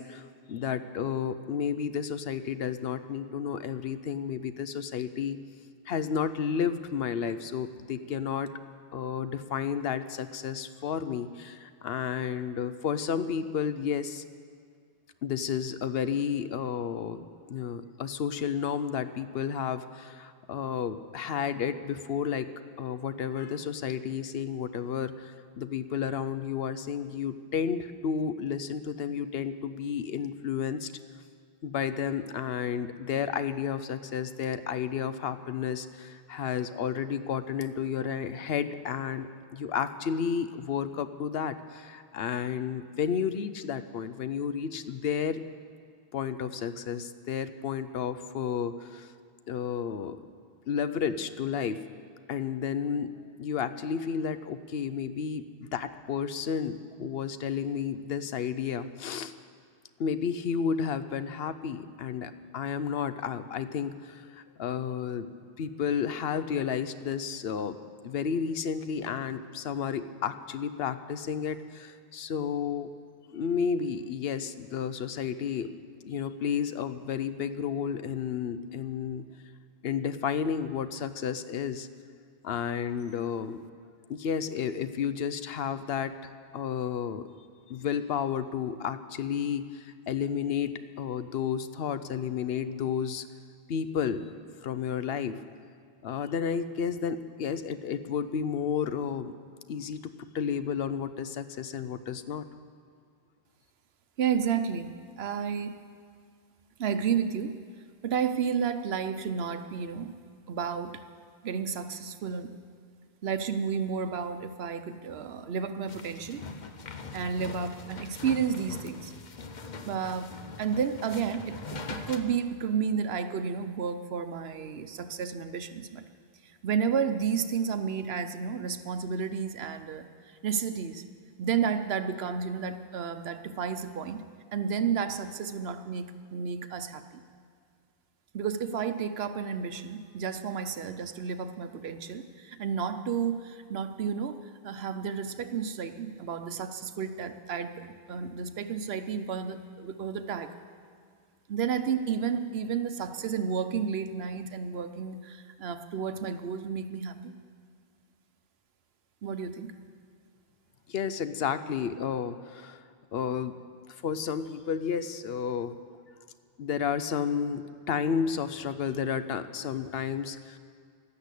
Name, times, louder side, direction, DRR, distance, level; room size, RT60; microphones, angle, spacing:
voice 1, 0.0-5.4 5.9-8.5 8.9-14.2 15.2-22.5 22.8-30.9 31.6-45.4 46.1-49.1 49.5-50.2 50.7-51.8 52.3-53.1 53.4-59.3 60.0-65.3 65.6-67.8 68.0-72.9 73.3-75.7 76.0-79.3 79.8-81.9 82.4-83.6 84.1-87.2 87.7-93.3 93.7-94.3 94.6-95.4 96.0-99.3 99.7-102.4 160.9-162.8 163.1-163.6 164.0-165.8 166.6-170.6, left 7 dB, 75° left, 12 dB, 0.9 m, -32 dB
voice 2, 104.2-105.7 106.8-107.6 108.0-110.2 110.5-111.0 111.4-112.5 113.2-116.4 117.1-119.1 119.9-120.3 120.6-126.0 126.6-130.1 130.4-131.0 131.4-134.3 134.5-137.0 138.3-144.4 144.6-150.5 151.5-157.4 159.2-159.7, right 6 dB, 80° right, 9 dB, 1.0 m, -31 dB
sound 1, 115.9-122.2, left 4 dB, 50° left, 0.9 m, -42 dB
12.5 x 11.5 x 8.3 m, 2.1 s
omnidirectional pair, 1.0 m